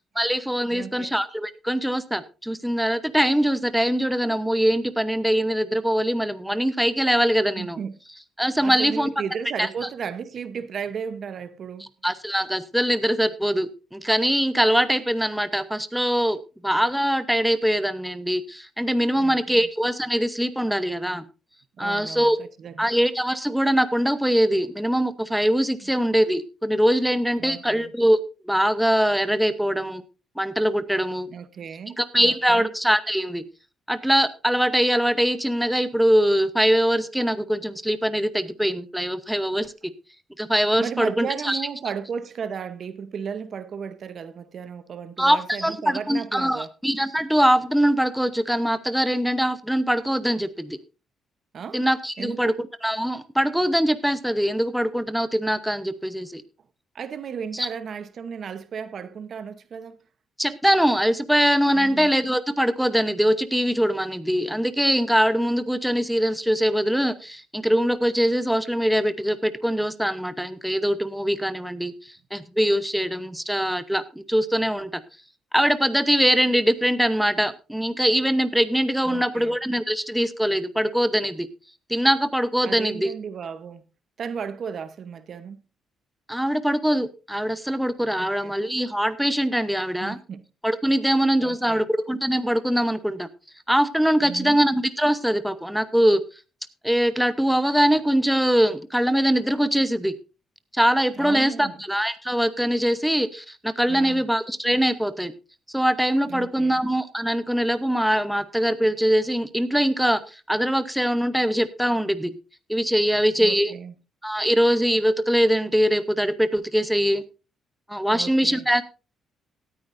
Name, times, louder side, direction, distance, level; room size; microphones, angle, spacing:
voice 1, 0.2-7.8 8.4-9.1 9.6-9.7 12.0-21.2 21.8-22.4 22.8-28.2 28.4-30.0 30.4-31.3 32.0-33.4 33.9-39.9 40.4-41.6 45.2-50.8 51.7-52.5 52.8-56.4 57.5-57.7 60.4-71.9 72.3-75.0 75.5-81.5 81.9-83.1 86.3-90.2 90.6-93.3 93.7-96.2 96.8-100.2 100.7-105.3 105.7-112.3 112.7-113.7 114.2-117.2 117.9-118.8, equal, 5° right, 0.8 m, -22 dB
voice 2, 0.7-1.1 7.6-8.0 8.6-11.9 19.1-19.7 21.8-22.9 27.4-27.9 31.3-32.7 40.8-46.7 51.5-51.8 52.2-52.6 56.9-60.0 61.7-62.1 79.0-79.6 82.6-83.8 84.2-85.6 88.1-88.5 90.0-90.4 91.4-91.8 94.2-94.6 101.2-101.8 103.9-104.2 106.3-106.8 113.4-113.9 118.1-118.6, right 7 dB, 55° right, 0.9 m, -34 dB
17.5 x 9.6 x 2.6 m
cardioid pair, 90°, 0 cm